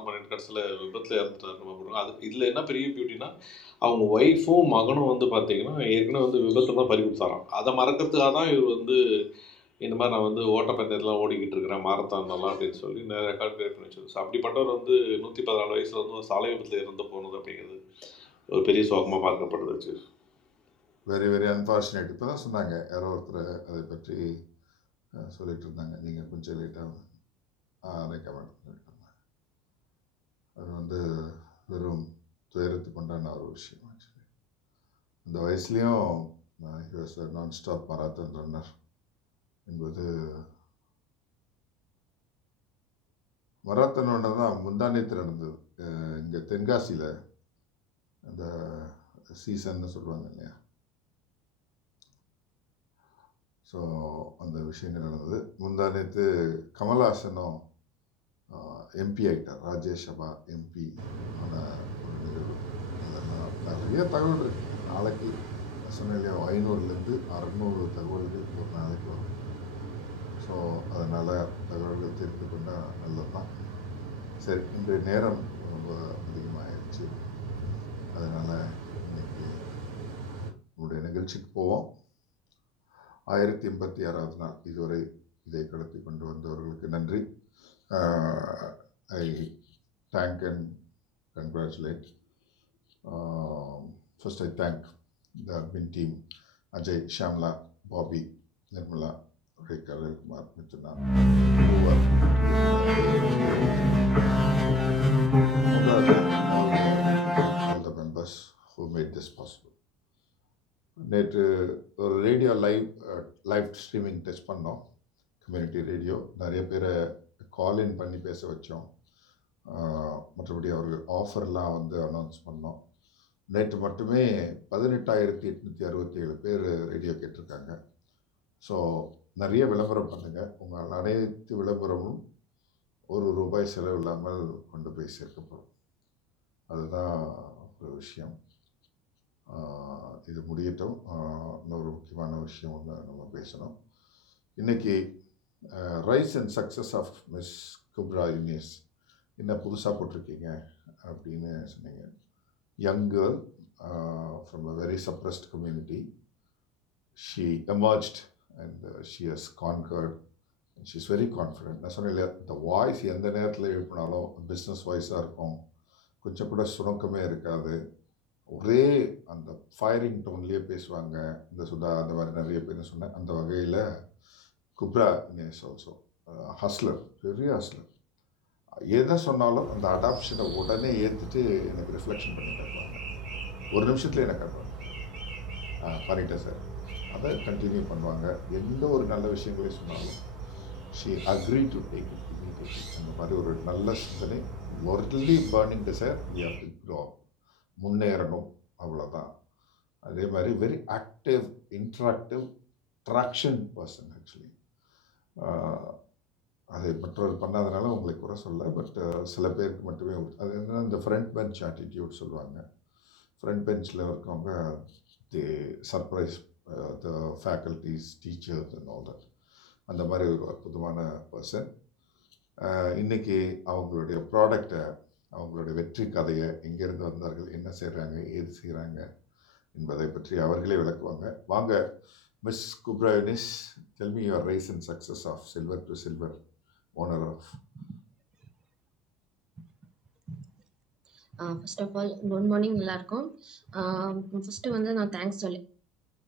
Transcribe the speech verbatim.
பண்ணிட்டு கடைசியில் விபத்தில் இறந்துட்டாருன்னு போடுறாங்க. அது இதில் என்ன பெரிய பியூட்டினா, அவங்க ஒய்ஃபும் மகனும் வந்து பார்த்தீங்கன்னா ஏற்கனவே வந்து விபத்தை தான் பறி கொடுத்தாராம். அதை மறக்கிறதுக்காக தான் இவர் வந்து இந்த மாதிரி நான் வந்து ஓட்டப்பந்தயத்தெலாம் ஓடிக்கிட்டு இருக்கிறேன், மாரத்தான்லாம் அப்படின்னு சொல்லி நிறைய ரெக்கார்ட் கிரியேட் பண்ணி வச்சு. அப்படிப்பட்டவர் வந்து நூற்றி பதினாலு வயசில் வந்து ஒரு சாலை விபத்தில் இறந்து போனது அப்படிங்கிறது ஒரு பெரிய சோகமாக பார்க்கப்படுது. Very very unfortunate. இப்போ தான் சொன்னாங்க யாரோ ஒருத்தர் அதை பற்றி சொல்லிட்டு இருந்தாங்க. நீங்கள் கொஞ்சம் லேட்டாக ரெக்கமெண்ட் பண்ணிட்டாங்க. அது வந்து வெறும் துயரத்துக்கு கொண்டான ஒரு விஷயம். ஆக்சுவலி இந்த வயசுலேயும் ஹி வாஸ் அ நான் ஸ்டாப் மாரத்தான் ரன்னர் என்பது மராத்தான் ஒன்று தான் முந்தானத்தில் நடந்தது. இங்கே தென்காசியில் அந்த சீசன்னு சொல்லுவாங்க இல்லையா, ஸோ அந்த விஷயங்கள் நடந்தது. முந்தானத்து கமல்ஹாசனும் எம்பி ஆகிட்டார், ராஜ்யசபா எம்பி ஆன ஒரு நிகழ்வு. இதெல்லாம் நிறைய தகவல் இருக்குது. நாளைக்கு சொன்ன இல்லையா, ஐநூறுலேருந்து அறநூறு தகவல்கள் ஒரு நாளைக்கு வரும். ஸோ அதனால் தகவல்கள் தெரிந்து கொண்டால் நல்லது தான். சரி, இன்றைய நேரம் ரொம்ப அதிகமாகிடுச்சு. அதனால் இன்னைக்கு நம்முடைய நிகழ்ச்சிக்கு போவோம். ஆயிரத்தி எண்பத்தி ஆறாவது நாள் இதுவரை இதை கடத்தி கொண்டு வந்தவர்களுக்கு நன்றி. I thank and congratulate. First I thank the admin team, Ajay, Shamla, Bobby, Nirmala, Rekha, Ravikumar, Mithuna, மூவர். all the members who made this possible. நேற்று ஒரு radio live live streaming test பண்ணோம், கம்யூனிட்டி ரேடியோ. நிறைய பேரை கால்இன் பண்ணி பேச வச்சோம். மற்றபடி அவர்கள் ஆஃபர்லாம் வந்து அனௌன்ஸ் பண்ணோம். நேற்று மட்டுமே பதினெட்டாயிரத்தி எட்நூற்றி அறுபத்தி ஏழு பேர் ரேடியோ கேட்டிருக்காங்க. ஸோ நிறைய விளம்பரம் பண்ணுங்கள். உங்கள் அனைத்து விளம்பரமும் ஒரு ரூபாய் செலவு இல்லாமல் கொண்டு போய் சேர்க்கப்படும். அதுதான் ஒரு விஷயம். இது முடியட்டும். இன்னொரு முக்கியமான விஷயம் ஒன்று நம்ம பேசணும். இன்றைக்கி rice and success of miss குப்ரா யூனிஸ் என்ன புதுசாக போட்டிருக்கீங்க அப்படின்னு சொன்னீங்க. Young girl from a very suppressed community, she emerged and she has conquered and she is very confident. நான் சொன்னேன் இல்லையா, இந்த வாய்ஸ் எந்த நேரத்தில் எழுப்பினாலும் பிஸ்னஸ் வாய்ஸாக இருக்கும், கொஞ்சம் கூட சுணக்கமே இருக்காது, ஒரே அந்த ஃபயரிங் டோன்லேயே பேசுவாங்க. இந்த சுதா அந்த மாதிரி நிறைய பேர் சொன்னேன். அந்த வகையில் குப்ரா இஸ் ஆல்சோ ஹஸ்லர், பெரிய ஹஸ்லர். எதை சொன்னாலும் அந்த அடாப்ஷனை உடனே ஏற்றுட்டு எனக்கு ரிஃப்ளெக்ஷன் பண்ணி காட்டுவாங்க. ஒரு நிமிஷத்தில் எனக்கு காட்டுவாங்க, பண்ணிட்டேன் சார், அதை கண்டினியூ பண்ணுவாங்க. எந்த ஒரு நல்ல விஷயங்களையும் சொன்னாலும் she agree to take it immediately. அந்த மாதிரி ஒரு நல்ல சிந்தனை, Worli burning desire, we have to grow, முன்னேறணும், அவ்வளோதான். அதே மாதிரி very active, interactive, traction person. Actually அதை மற்றவர் பண்ணாதனால உங்களுக்கு கூட சொல்ல, பட் சில பேருக்கு மட்டுமே அது என்னென்னா இந்த ஃப்ரண்ட் பெஞ்ச் ஆட்டிடியூட் சொல்லுவாங்க. ஃப்ரண்ட் பெஞ்சில் இருக்கவங்க the surprise the faculties, teachers and all that. அந்த மாதிரி ஒரு அற்புதமான பர்சன். இன்றைக்கி அவங்களுடைய ப்ராடக்டை, அவங்களுடைய வெற்றி கதையை, எங்கேருந்து வந்தார்கள், என்ன செய்கிறாங்க, ஏது செய்கிறாங்க என்பதை பற்றி அவர்களே விளக்குவாங்க. வாங்க, miss Kubra Younis, tell me your rise and success of silver to silver owner of. First of all good morning எல்லாருக்கும். ஃபஸ்ட்டு வந்து நான் தேங்க்ஸ் சொல்லி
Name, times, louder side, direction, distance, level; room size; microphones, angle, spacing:
voice 1, 0.0-9.5 9.8-20.0, left 5 dB, 35° left, 0.9 m, -26 dB
voice 2, 21.1-24.4 25.1-26.9 27.8-28.7 30.6-31.4 31.7-32.1 32.5-33.9 35.3-36.3 36.6-38.7 39.7-40.4 43.6-47.2 48.2-48.9 49.3-50.6 53.7-57.6 58.5-61.0 61.4-62.6 63.0-65.3 65.8-69.2 70.5-73.5 74.4-77.1 78.1-78.7 79.0-79.6 80.8-81.8 82.9-85.1 85.5-87.2 87.6-88.7 89.1-89.5 90.1-90.8 91.4-92.0 93.0-93.9 94.2-94.9 95.3-96.2 96.7-97.6 97.8-98.2 98.7-99.1 99.6-100.4 100.7-101.0 101.4-104.3 105.7-109.6 111.0-114.8 115.5-117.1 117.5-118.9 119.6-122.7 123.5-127.8 128.6-129.1 129.4-132.2 133.1-135.6 136.7-138.3 139.5-143.7 144.6-145.1 145.7-148.8 149.4-150.6 151.0-152.1 152.8-153.4 153.8-156.1 157.2-160.1 160.8-165.6 166.2-167.8 168.5-174.0 174.3-174.5 174.8-175.8 176.3-177.8 178.8-183.0 183.7-184.9 185.8-186.6 187.1-190.2 190.5-192.0 192.3-197.1 197.8-198.4 198.8-199.3 200.0-202.5 203.1-204.5 205.4-205.9 206.7-212.6 213.4-214.8 215.3-216.4 216.7-219.1 219.5-221.7 222.6-224.9 225.3-229.1 229.7-233.7 234.0-236.3 236.9-237.6, left 8 dB, 80° left, 0.4 m, -30 dB
sound 1, 61.0-80.5, right 2 dB, 70° right, 0.7 m, -37 dB
sound 2, 101.0-107.7, left 1 dB, 5° right, 0.7 m, -22 dB
sound 3, 179.6-196.6, right 4 dB, 50° right, 2.0 m, -38 dB
voice 3, 241.4-245.6, right 5 dB, 35° right, 0.4 m, -31 dB
6.0 x 2.0 x 2.7 m
hypercardioid pair, 70°, 2 cm